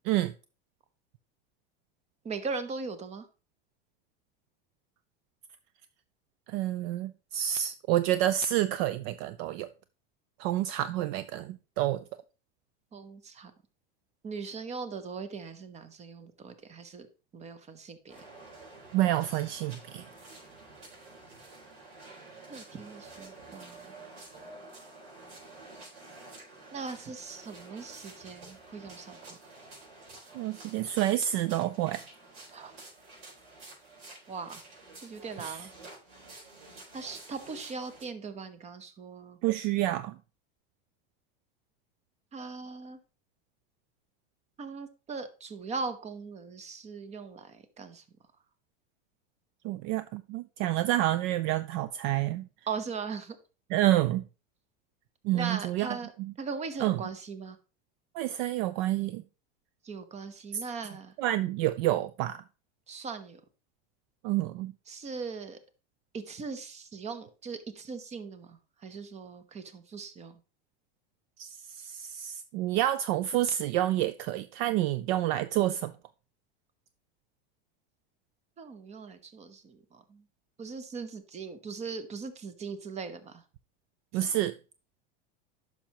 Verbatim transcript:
嗯。每个人都有的吗？嗯，是我觉得是可以每个人都有的，通常会每个人都有。通常女生用的多一点，还是男生用的多一点，还是没有分性别？没有分性别。客厅的书包。那是什么时间会用上它？什么时间？随时都会。哇，这有点难。它是它不需要电对吧？你刚刚说不需要。它它的主要功能是用来干什么？主要讲了，这好像就比较好猜。哦，是吗？嗯嗯，那主要它它跟卫生有关系吗？卫生有关系。有关系，那算有有吧？算有。嗯，是一次使用，就是一次性的吗？还是说可以重复使用？你要重复使用也可以，看你用来做什么。看我用来做什么？不是湿纸巾，不是不是纸巾之类的吧？不是。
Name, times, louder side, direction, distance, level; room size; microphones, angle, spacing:
voice 1, 2.2-3.3 12.9-13.5 14.2-17.1 17.3-18.2 22.4-23.9 26.7-29.4 32.5-32.8 34.3-34.6 35.0-35.7 36.9-39.4 42.3-43.0 44.6-48.0 52.7-53.4 55.3-56.1 56.4-57.6 59.8-61.1 62.9-63.4 64.9-65.6 66.1-70.4 78.6-80.2 80.6-83.4, right 5 dB, 20° right, 0.9 m, -39 dB
voice 2, 6.5-9.7 10.4-12.0 18.9-20.1 30.3-32.0 35.4-35.7 39.4-40.2 49.6-52.4 53.7-54.3 55.2-55.9 56.2-56.3 56.8-57.0 58.1-59.2 60.5-60.6 61.2-62.4 64.2-64.7 71.4-76.0 84.1-84.6, right 13 dB, 50° right, 0.4 m, -28 dB
sound 1, 18.1-38.0, right 2 dB, 70° right, 4.3 m, -50 dB
9.9 x 6.0 x 2.9 m
supercardioid pair, 135°, 30 cm